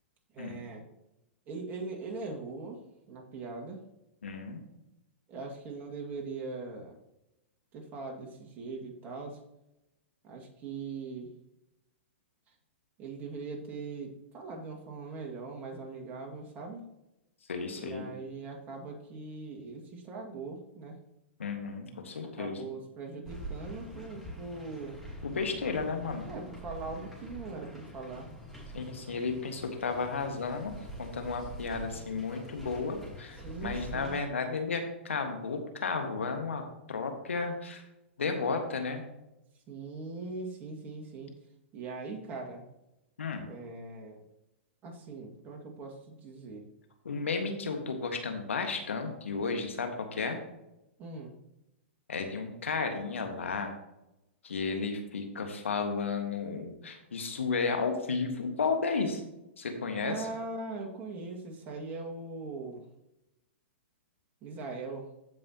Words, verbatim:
É, ele, ele, ele errou na piada. Hum. Eu acho que ele não deveria ter falado desse jeito e tal. Acho que ele deveria ter falado de uma forma melhor, mais amigável, sabe? Sei, E sei. aí acaba que ele se estragou, né? Uhum, com certeza. Acabou se prejudicando por, por, O besteira, né, mano? é, por falar algo que não era para falar. Sim, sim, ele pensou que estava arrasando, contando uma piada assim muito boa, Sim, mas na sim. verdade ele acabou cavando a própria derrota, né? Sim, sim, sim, sim. E aí, cara, Hum, é, assim, como é que eu posso te dizer? um meme que eu tô gostando bastante hoje, sabe qual que é? Hum, É de um carinha lá que ele fica falando, isso é ao vivo, Valdez. Você conhece? ah, eu conheço, esse aí é o Misael.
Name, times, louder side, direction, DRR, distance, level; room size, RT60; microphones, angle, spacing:
voice 1, 0.3-0.8 1.5-3.8 5.3-7.0 7.7-9.4 10.2-11.3 13.0-16.9 17.8-21.0 22.3-25.0 26.2-28.3 33.4-34.2 39.7-41.3 41.7-42.6 43.4-44.2 44.8-46.7 51.0-51.3 60.1-62.8 64.4-65.1, right 3 dB, 30° right, 0 dB, 2.0 m, -41 dB
voice 2, 4.2-4.6 17.5-18.1 21.4-22.7 25.2-26.3 28.7-30.7 31.0-36.6 36.9-37.8 38.2-39.0 43.2-43.5 47.0-50.4 52.1-53.7 54.4-59.2 59.6-60.3, left 4 dB, 85° left, 5 dB, 1.5 m, -33 dB
sound 1, 23.2-34.2, right 1 dB, ahead, 2.8 m, -45 dB
14.5 x 5.5 x 2.9 m, 0.92 s
hypercardioid pair, 125°, 7 cm